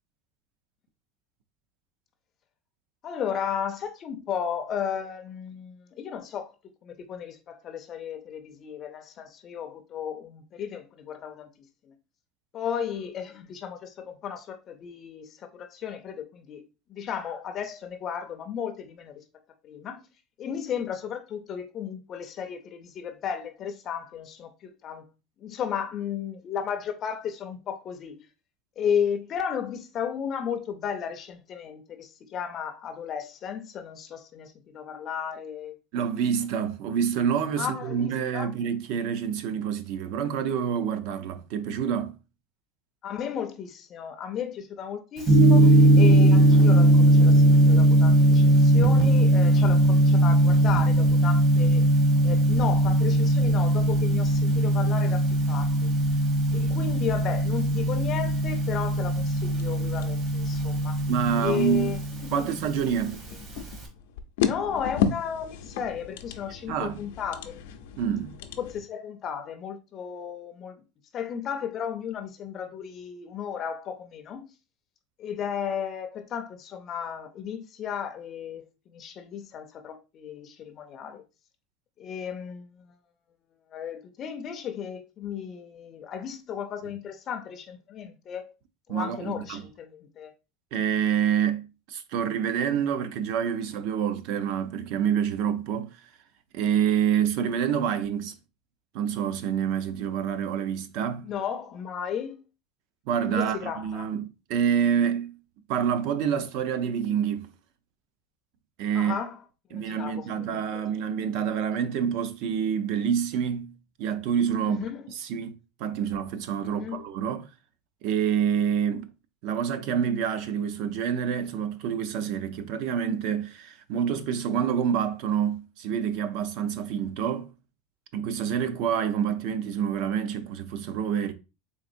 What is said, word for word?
Allora, senti un po', ehm, io non so tu come ti poni rispetto alle serie televisive, nel senso io ho avuto un periodo in cui ne guardavo tantissime, poi eh, diciamo c'è stata un po' una sorta di saturazione, credo, e quindi diciamo adesso ne guardo, ma molte di meno rispetto a prima, e mi sembra soprattutto che comunque le serie televisive belle, interessanti, non sono più tanto, insomma, mh, la maggior parte sono un po' così. E però ne ho vista una molto bella recentemente che si chiama Adolescence, non so se ne hai sentito parlare. L'ho vista, ho visto il nome, ho Ah, sentito l'hai pure vista? parecchie recensioni positive, però ancora devo guardarla. Ti è piaciuta? A me moltissimo, a me è piaciuta moltissimo e anch'io l'ho incominciata a sentire dopo tante recensioni, eh, cioè l'ho incominciata a guardare dopo tante, eh, no, tante recensioni no, dopo che ne ho sentito parlare da più parti. E quindi vabbè, non ti dico niente, però te la consiglio vivamente, insomma. Ma mm, E quante stagioni è? no, è una miniserie perché sono cinque Ah, puntate, mm, forse sei puntate, molto, mol- sei puntate, però ognuna mi sembra duri un'ora o poco meno. Ed è pertanto, insomma, inizia e finisce lì senza troppi cerimoniali. Ehm, eh, te invece che, che mi... hai visto qualcosa di interessante recentemente? O ma anche non guarda, recentemente? eh, sto rivedendo perché già io ho vista due volte, ma perché a me piace troppo, e sto rivedendo Vikings. Non so se ne hai mai sentito parlare o l'hai vista. No, mai. Di che Guarda, si tratta? eh, parla un po' della storia dei vichinghi. E Ah, viene immaginavo ambientata, viene effettivamente. ambientata veramente in posti bellissimi, gli attori sono Mhm, bravissimi, infatti mi sono affezionato troppo a mhm, loro. E la cosa che a me piace di questo genere, soprattutto di questa serie, è che praticamente molto spesso quando combattono si vede che è abbastanza finto. In questa serie qua i combattimenti sono veramente cioè, come se fossero proprio veri.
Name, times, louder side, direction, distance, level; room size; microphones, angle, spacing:
voice 1, 3.0-6.5 6.8-11.5 11.8-11.9 12.5-16.6 16.9-19.2 19.6-20.0 20.4-25.0 25.4-28.3 28.8-35.8 37.6-38.5 43.0-51.9 52.2-55.9 56.5-61.0 61.4-62.5 64.4-67.6 68.6-70.8 71.1-74.5 75.2-81.2 82.0-82.9 83.7-88.5 88.9-90.3 101.2-102.4 103.3-104.1 108.9-109.4 109.7-110.9 114.6-115.0 116.6-117.0, left 8 dB, 30° left, 0.4 m, -34 dB
voice 2, 35.9-42.2 47.2-47.4 61.1-62.0 62.3-63.2 66.7-67.0 68.0-68.4 88.9-89.6 90.7-95.9 96.5-98.3 98.9-101.3 103.1-105.4 105.7-107.5 108.8-109.2 109.7-113.7 114.0-115.5 115.8-117.4 118.0-119.1 119.4-127.5 128.1-131.3, right 8 dB, 55° right, 0.4 m, -27 dB
Gong, 45.2-63.8, right 1 dB, 30° right, 0.8 m, -20 dB
sound 1, 59.6-68.8, left 7 dB, 85° left, 0.5 m, -34 dB
3.9 x 3.3 x 2.5 m
cardioid pair, 170°, 0 cm